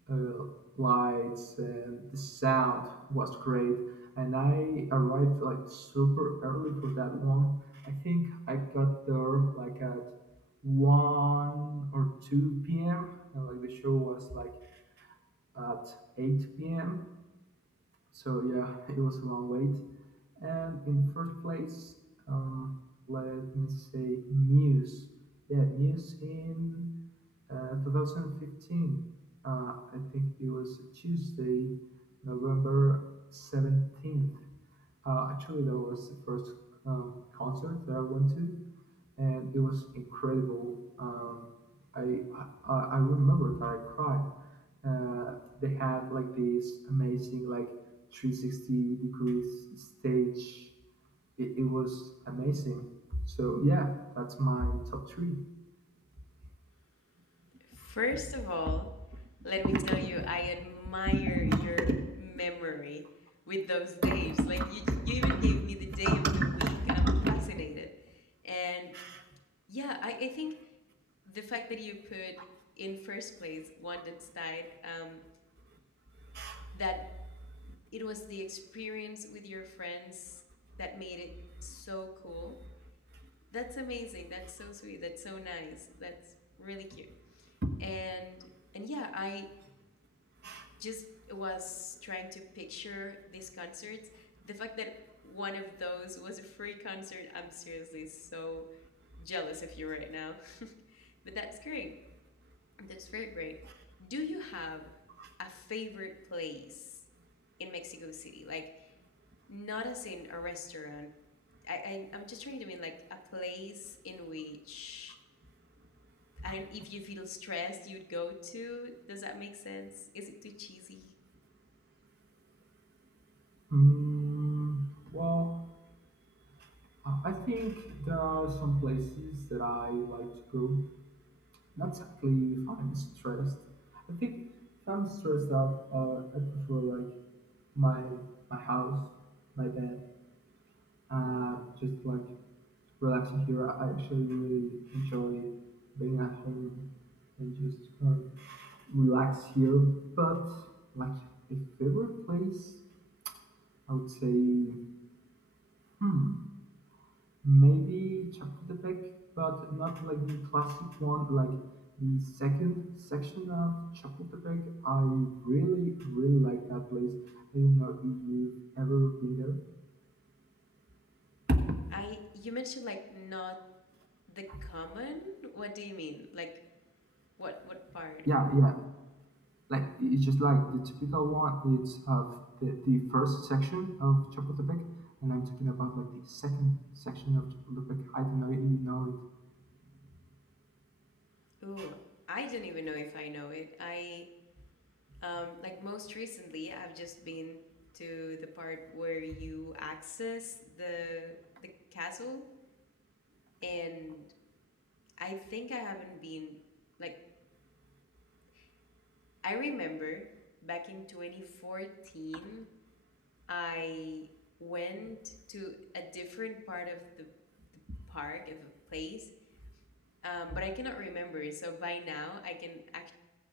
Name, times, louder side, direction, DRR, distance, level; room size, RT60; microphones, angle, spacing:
voice 1, 0.1-0.5 0.8-10.1 10.6-14.5 15.0-15.1 15.5-17.0 18.1-19.8 20.4-21.9 22.3-22.8 23.1-25.0 25.5-26.9 27.5-29.0 29.4-31.7 32.2-33.0 33.3-34.4 35.0-36.5 36.8-38.6 39.2-41.5 41.9-44.3 44.8-47.7 48.1-50.7 51.4-55.4 57.8-57.9 61.3-62.0 64.0-65.6 66.0-67.4 68.9-69.2 76.3-76.7 87.6-87.7 90.4-90.7 105.2-105.3 123.7-125.6 126.6-126.7 127.0-130.9 131.8-133.5 133.9-134.4 134.9-137.1 137.7-138.2 138.5-139.1 139.5-140.0 141.1-142.3 143.0-145.5 145.9-146.9 147.4-151.1 151.5-152.7 153.2-153.3 153.9-154.8 156.0-156.4 157.4-159.0 159.4-161.6 162.0-167.2 167.5-169.6 171.5-171.8 174.5-174.6 178.3-178.8 179.7-184.9 185.2-189.2 191.8-191.9, right 2 dB, 50° right, 6 dB, 1.2 m, -31 dB
voice 2, 57.6-58.9 59.4-61.9 62.2-63.0 63.5-68.9 69.7-70.5 71.3-72.4 72.8-75.2 76.7-77.0 77.6-80.4 80.7-81.3 81.6-82.6 83.5-86.1 86.6-87.1 87.8-88.5 88.7-89.5 90.8-94.9 95.2-98.7 99.2-102.0 102.8-103.6 104.0-105.0 105.4-106.9 107.6-108.9 109.5-111.1 111.6-115.2 116.4-121.1 171.9-173.6 174.3-176.5 177.4-178.4 191.6-191.9 192.3-194.2 195.2-197.6 197.9-202.4 203.6-204.2 205.2-206.6 207.0-207.1 208.6-208.7 209.4-210.3 210.6-212.7 213.5-214.3 214.6-217.3 218.1-219.3 220.2-223.1, left 3 dB, 75° left, 5 dB, 1.2 m, -40 dB
20.5 x 7.7 x 3.8 m, 1.1 s
head